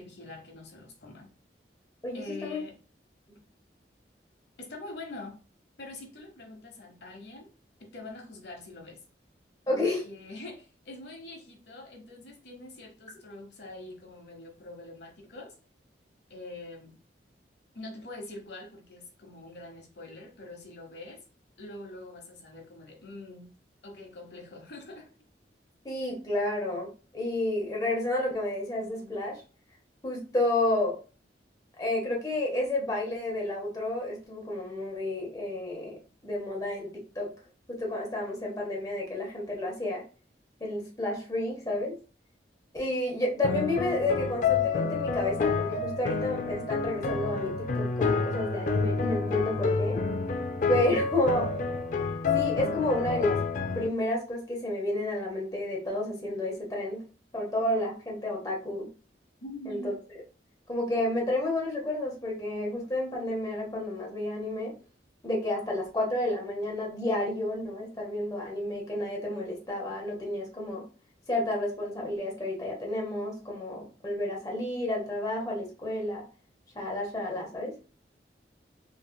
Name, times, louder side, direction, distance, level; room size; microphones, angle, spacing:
voice 1, 0.0-1.3 2.1-2.8 4.6-5.4 5.8-7.5 7.8-9.0 9.7-15.5 16.3-17.0 17.7-21.2 21.6-23.5 23.8-25.1 59.4-60.0, left 2 dB, 70° left, 1.0 m, -44 dB
voice 2, 2.0-2.6 9.7-10.0 25.8-29.4 30.0-31.0 31.8-35.9 36.2-37.3 37.7-40.0 40.6-42.0 42.7-50.0 50.7-51.5 52.3-53.4 53.7-57.1 57.3-58.9 59.7-59.9 60.7-64.7 65.2-70.9 71.3-76.2 76.7-77.7, left 1 dB, 20° left, 0.9 m, -30 dB
sound 1, 43.4-53.9, left 4 dB, 45° left, 0.3 m, -29 dB
3.2 x 2.8 x 2.2 m
head